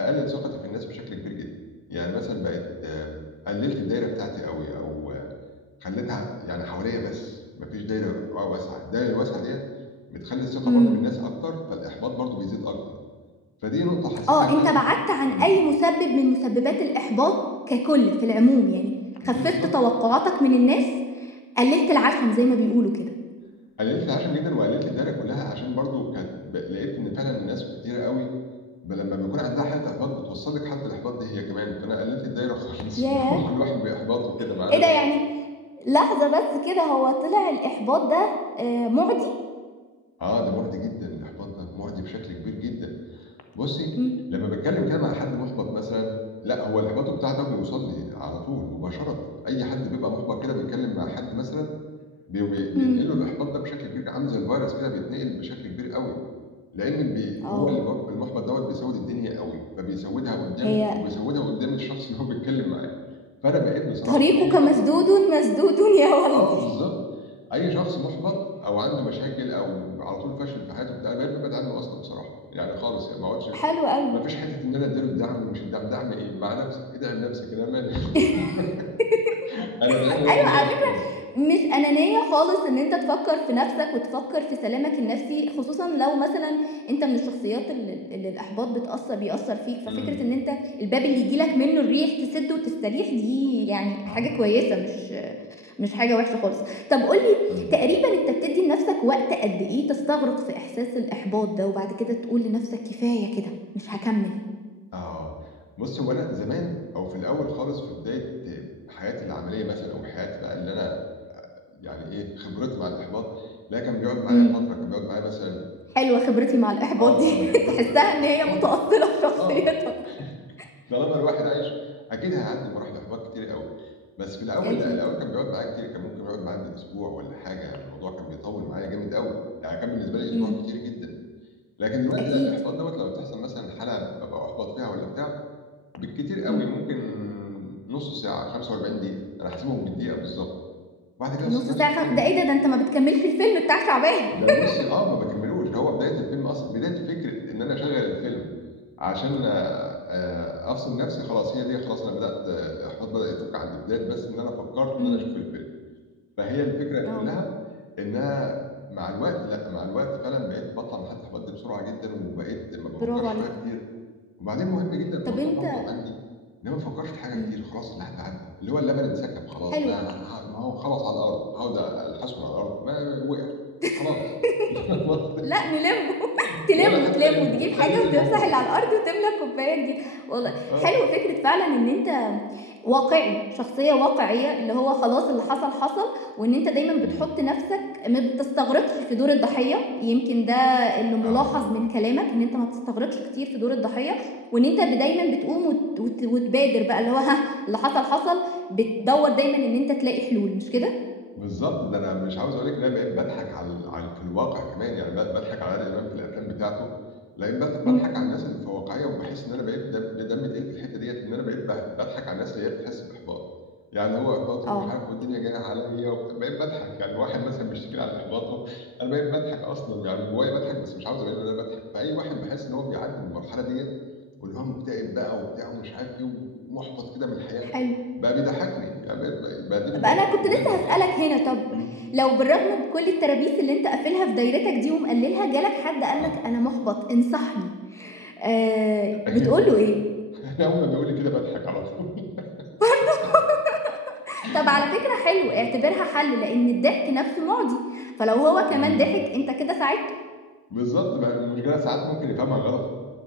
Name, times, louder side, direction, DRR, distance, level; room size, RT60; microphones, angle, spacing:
voice 1, 0.0-1.5 1.9-3.2 3.4-5.3 5.8-9.6 10.1-13.0 13.6-14.8 15.3-15.5 19.2-19.7 23.8-28.3 28.8-35.0 40.2-44.0 44.3-46.2 46.4-51.7 52.3-56.1 56.7-62.9 63.4-64.7 66.3-67.0 67.5-73.6 74.1-78.1 78.4-78.9 79.5-81.0 89.9-90.2 94.1-94.4 97.5-97.7 104.9-105.3 105.8-111.0 111.3-111.4 111.8-115.6 117.0-118.6 119.4-119.7 120.2-120.3 120.9-123.7 124.2-129.3 129.6-131.2 131.8-135.4 135.9-140.5 141.2-142.2 144.3-148.5 149.0-155.6 156.4-157.5 158.0-158.6 158.9-163.8 164.4-166.1 166.6-173.5 174.0-174.2 174.7-175.5 176.4-178.5 180.4-180.9 187.0-187.2 191.2-191.6 201.4-206.9 207.4-213.4 213.9-223.9 224.4-227.7 228.2-231.0 231.7-231.9 236.1-236.3 239.3-239.5 240.3-242.7 244.4-244.8 245.4-245.6 248.7-249.1 250.7-252.9, left 2 dB, 75° left, 4 dB, 2.2 m, -28 dB
voice 2, 10.6-11.0 14.3-17.3 17.7-18.9 19.2-20.8 21.6-22.9 33.0-33.4 34.7-35.2 35.8-38.3 38.6-39.3 44.0-44.2 52.8-53.0 57.4-57.8 60.6-60.9 64.1-66.4 73.5-74.2 78.1-78.6 79.2-79.5 80.3-80.9 81.3-85.5 85.8-89.8 90.1-95.3 95.8-97.4 97.7-103.4 103.7-104.3 114.3-114.5 115.9-117.3 117.7-119.6 124.6-125.0 130.3-130.6 132.3-132.5 136.5-136.6 141.4-144.3 155.0-155.2 157.1-157.3 163.0-163.4 165.3-165.8 167.3-167.5 169.7-170.0 173.8-174.0 174.4-174.9 175.4-188.3 188.6-194.1 194.5-198.4 198.7-200.9 207.9-208.0 214.7-214.9 227.7-227.9 230.0-231.7 232.1-240.0 242.8-250.0, left 1 dB, 10° left, 3 dB, 1.8 m, -22 dB
12.0 x 9.1 x 9.7 m, 1.4 s
wide cardioid pair, 110°, 37 cm